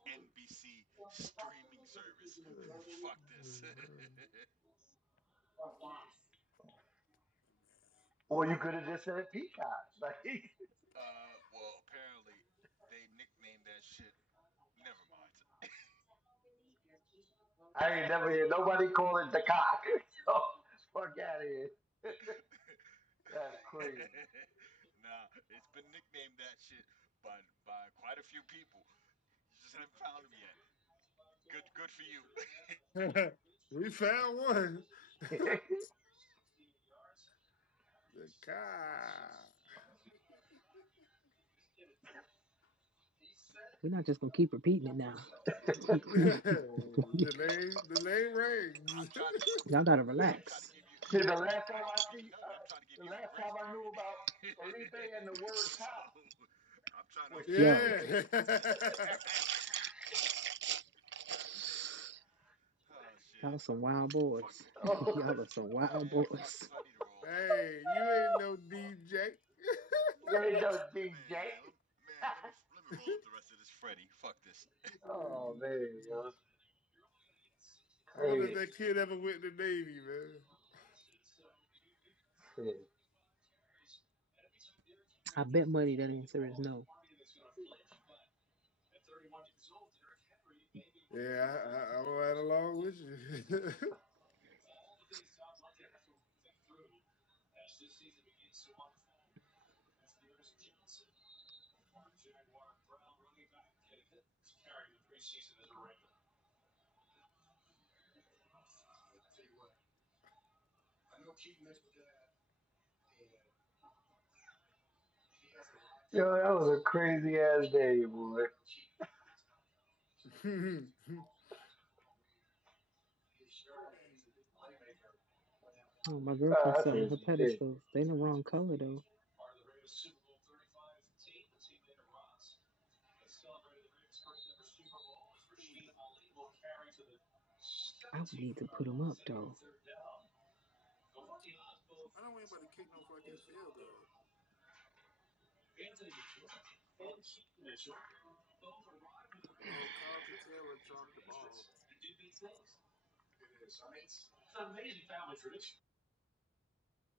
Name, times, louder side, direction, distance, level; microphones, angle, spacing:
voice 1, 0.1-0.8 1.1-4.5 10.9-12.4 12.9-14.1 14.8-16.0 22.1-29.0 29.5-30.5 31.5-32.8 48.9-49.4 50.3-51.0 51.7-57.9 58.8-59.9 61.3-61.9 62.9-63.6 64.4-64.9 65.8-67.4 68.7-68.9 70.2-70.4 71.1-71.7 72.0-75.0, right 5 dB, 40° right, 3.3 m, -52 dB
voice 2, 2.2-3.1 5.6-6.1 8.3-10.5 17.6-21.7 22.0-22.4 23.3-24.0 35.2-35.8 36.9-37.1 39.0-39.2 41.8-42.2 43.2-43.8 45.3-46.0 50.2-50.3 51.1-52.7 53.0-54.3 54.6-56.1 57.3-58.1 58.7-59.0 59.8-60.2 63.0-63.1 64.8-65.4 65.9-66.3 66.8-66.9 67.5-68.4 70.3-71.6 72.2-72.5 75.0-76.3 78.1-78.6 82.4-82.9 83.9-84.0 84.6-84.7 86.9-87.0 87.4-87.8 88.1-88.2 89.1-90.1 90.5-90.9 95.1-95.9 96.8-96.9 97.6-98.1 98.5-98.9 100.6-101.0 101.3-101.6 102.5-102.7 103.0-103.1 104.7-104.9 105.1-105.9 109.6-109.7 111.1-111.8 113.8-113.9 115.5-119.1 121.5-121.7 123.5-123.9 124.6-124.9 126.1-126.2 126.5-127.6 129.4-130.1 130.5-130.9 131.3-131.4 132.1-132.5 133.3-133.6 134.1-134.5 134.9-135.1 135.6-136.9 137.6-138.4 138.7-138.8 139.6-140.2 141.2-142.1 143.3-143.4 145.8-146.7 147.0-148.4 148.6-149.2 152.0-152.6 153.7-154.3 154.5-155.8, equal, 5° right, 1.9 m, -38 dB
voice 3, 7.5-8.1 10.9-11.5 24.7-24.8 40.1-41.1 42.6-42.7 99.4-99.8 100.6-100.7 109.3-109.5 123.7-124.3 124.6-124.8 135.3-136.0 138.5-138.6 142.1-144.1 149.7-151.6, left 3 dB, 80° left, 3.3 m, -56 dB
voice 4, 33.0-33.4 33.7-35.5 38.1-39.9 46.1-49.6 57.5-59.1 67.2-70.6 72.9-73.2 75.1-75.6 78.1-80.4 80.7-80.9 91.1-94.0 120.2-121.7, left 5 dB, 40° left, 0.5 m, -37 dB
voice 5, 43.8-45.3 46.2-46.4 47.0-48.0 49.4-50.6 51.0-51.2 52.0-52.1 55.5-55.8 57.6-57.9 59.3-60.8 61.1-62.2 63.4-64.4 64.8-66.5 85.3-86.8 95.1-95.2 126.0-129.0 138.1-139.5 147.0-147.2 149.6-150.1, right 2 dB, 60° right, 1.3 m, -35 dB
head